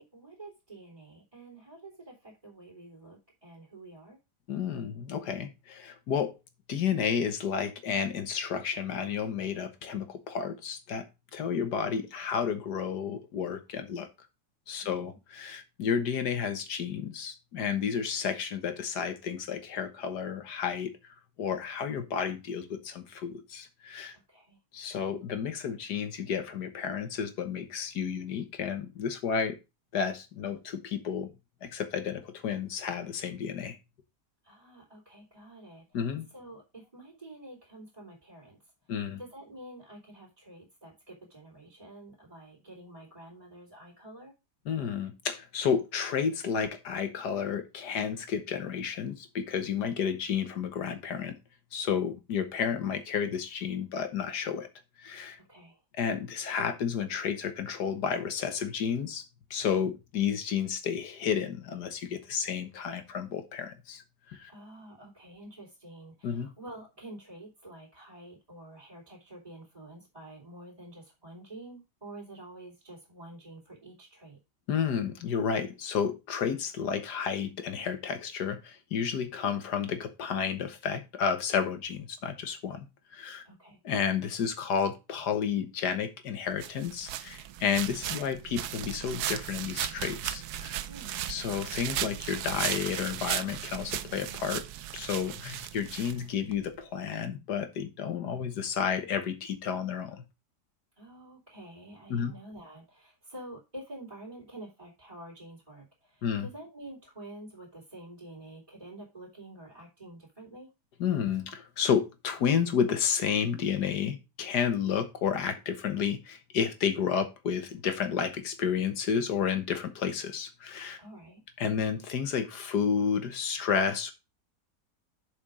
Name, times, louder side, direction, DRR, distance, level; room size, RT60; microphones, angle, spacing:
voice 1, 0.0-4.2 14.8-15.2 24.3-24.6 34.4-36.0 36.3-38.6 39.2-44.3 55.4-55.8 64.5-74.4 83.4-83.8 90.9-91.2 101.0-110.7 121.0-121.4, right 1 dB, 20° right, -3 dB, 3.2 m, -48 dB
voice 2, 4.5-6.4 6.7-11.0 11.3-14.1 14.7-20.9 21.4-24.1 24.7-29.6 29.9-31.3 31.6-33.8 35.9-36.3 38.9-39.2 44.7-51.4 51.7-54.7 55.0-55.4 56.0-59.2 59.5-64.5 66.2-66.5 74.7-82.9 83.1-83.4 83.8-90.8 91.3-94.6 94.9-100.2 102.1-102.3 106.2-106.5 111.0-121.0 121.6-124.1, left 7 dB, 80° left, 8 dB, 1.8 m, -31 dB
sound 1, 86.6-96.6, right 12 dB, 75° right, 1.1 m, -36 dB
7.2 x 5.2 x 5.0 m, 0.25 s
omnidirectional pair, 1.8 m